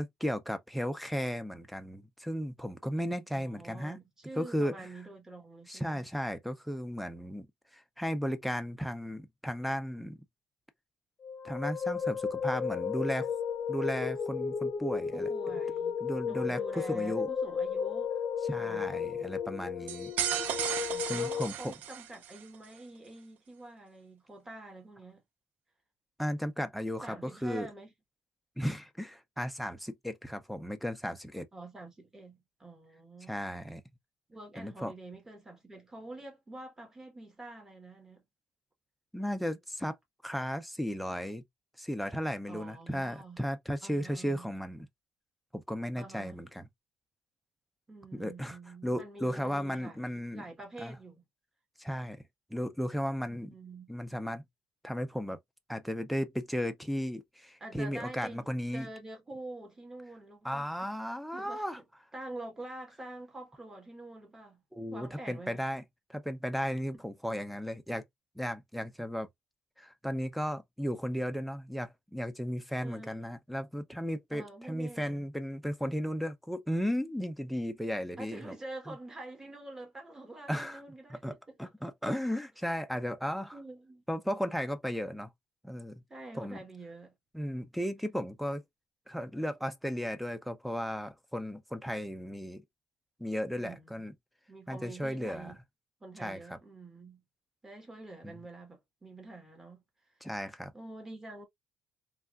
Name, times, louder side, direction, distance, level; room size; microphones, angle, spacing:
voice 1, 0.0-4.0 4.4-4.9 5.7-7.5 7.7-10.2 11.4-13.3 13.7-15.3 16.0-17.3 18.5-20.1 21.1-21.7 26.2-27.7 28.6-31.5 33.3-33.8 34.6-34.9 39.1-40.0 40.2-41.4 41.8-44.9 45.5-46.7 48.1-48.6 48.8-50.4 50.8-51.0 51.8-52.2 52.5-53.5 53.9-54.4 54.8-55.4 55.7-58.9 60.4-61.8 64.7-65.8 66.1-68.0 68.4-69.3 69.8-78.5 78.9-79.0 80.5-80.8 81.1-83.6 84.1-85.3 85.6-86.0 86.3-86.6 87.3-88.6 89.1-92.6 93.2-94.1 94.7-95.5 96.2-96.6 98.2-98.3 100.2-100.7, equal, ahead, 0.5 m, -35 dB
voice 2, 3.3-6.0 15.1-16.0 16.3-18.1 18.6-19.1 20.9-25.2 27.0-27.9 31.5-33.7 34.3-38.2 42.5-43.4 43.8-44.5 46.0-46.4 47.9-51.2 53.3-53.9 57.6-60.9 61.3-61.8 62.1-64.6 64.9-65.6 66.9-67.0 72.7-73.2 74.3-75.3 78.2-81.2 81.5-81.6 83.5-84.0 86.1-87.1 93.6-94.0 94.5-95.6 96.0-97.2 97.6-99.8 100.1-100.2 100.7-101.5, right 2 dB, 15° right, 1.2 m, -47 dB
sound 1, 11.2-21.5, left 6 dB, 40° left, 0.7 m, -34 dB
sound 2, 19.9-22.4, right 10 dB, 70° right, 0.4 m, -34 dB
3.3 x 2.4 x 2.3 m
cardioid pair, 110°, 3 cm